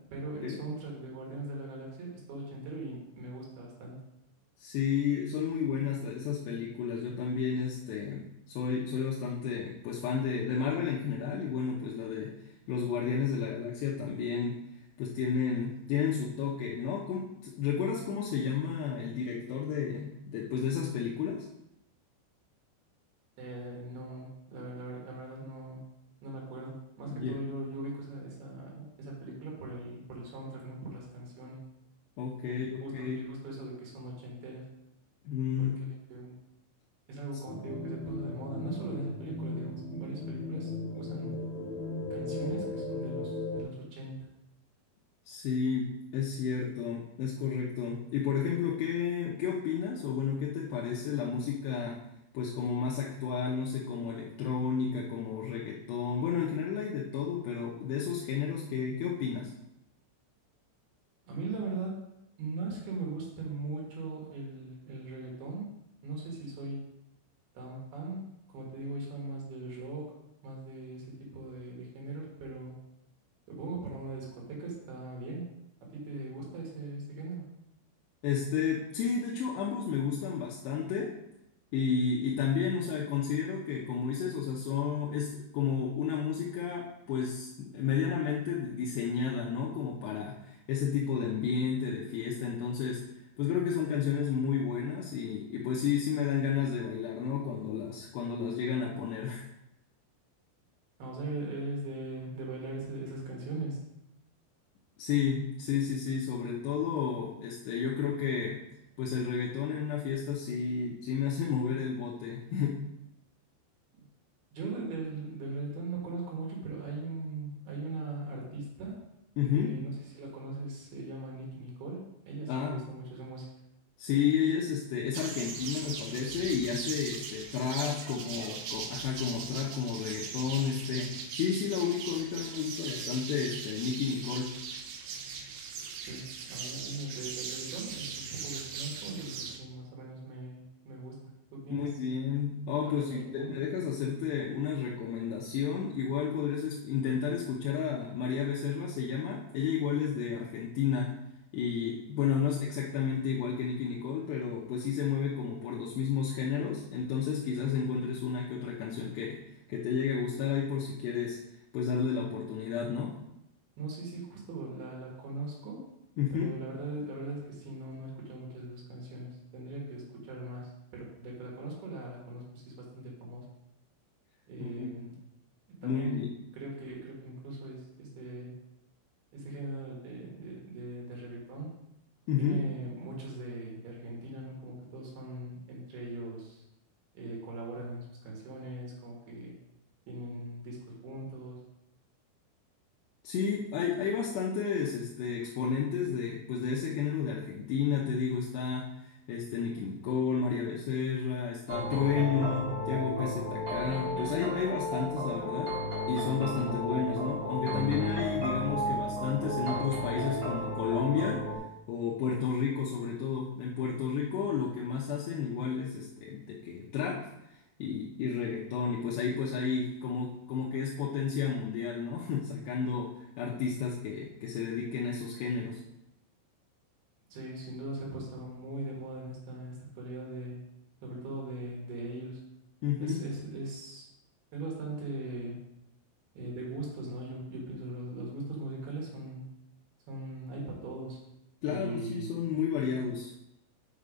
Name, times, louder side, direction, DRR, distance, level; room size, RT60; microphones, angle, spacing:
voice 1, 0.0-4.0 23.4-25.8 26.2-31.6 32.5-34.7 35.6-36.4 37.1-41.3 42.1-44.3 61.3-62.1 62.4-65.7 66.0-66.8 67.5-70.2 70.4-72.8 73.5-75.5 75.8-77.5 101.0-103.8 113.9-114.0 114.5-119.0 119.5-123.5 136.0-141.2 141.5-141.9 142.8-143.6 163.8-165.9 166.3-173.4 174.5-175.2 175.8-176.2 176.5-178.6 179.3-181.8 182.4-186.6 187.1-189.5 190.1-191.6 227.3-230.6 231.0-232.5 233.0-234.1 234.5-235.7 236.3-239.5 240.1-241.2 241.6-242.3, right 2 dB, 60° right, -2 dB, 3.2 m, -40 dB
voice 2, 4.6-12.3 12.7-14.6 15.0-21.5 27.1-27.3 32.2-33.2 35.3-35.7 45.3-52.0 52.3-59.5 78.2-81.1 81.7-93.0 93.4-99.5 105.0-108.6 109.0-112.8 119.4-119.8 122.5-122.8 124.0-134.5 141.7-151.1 151.5-159.4 159.7-161.4 161.7-163.2 166.2-166.5 174.6-174.9 175.8-176.3 182.3-182.6 193.2-205.8 206.1-211.4 211.9-217.2 217.8-225.8 232.8-233.3 241.6-243.3, left 7 dB, 80° left, -2 dB, 2.5 m, -32 dB
sound 1, 37.5-43.6, left 2 dB, 65° left, 2.8 m, -37 dB
sound 2, 125.1-139.6, right 6 dB, 75° right, 2.8 m, -40 dB
sound 3, 201.7-211.6, equal, 35° right, 2.6 m, -33 dB
6.8 x 5.9 x 5.0 m, 0.84 s
omnidirectional pair, 5.7 m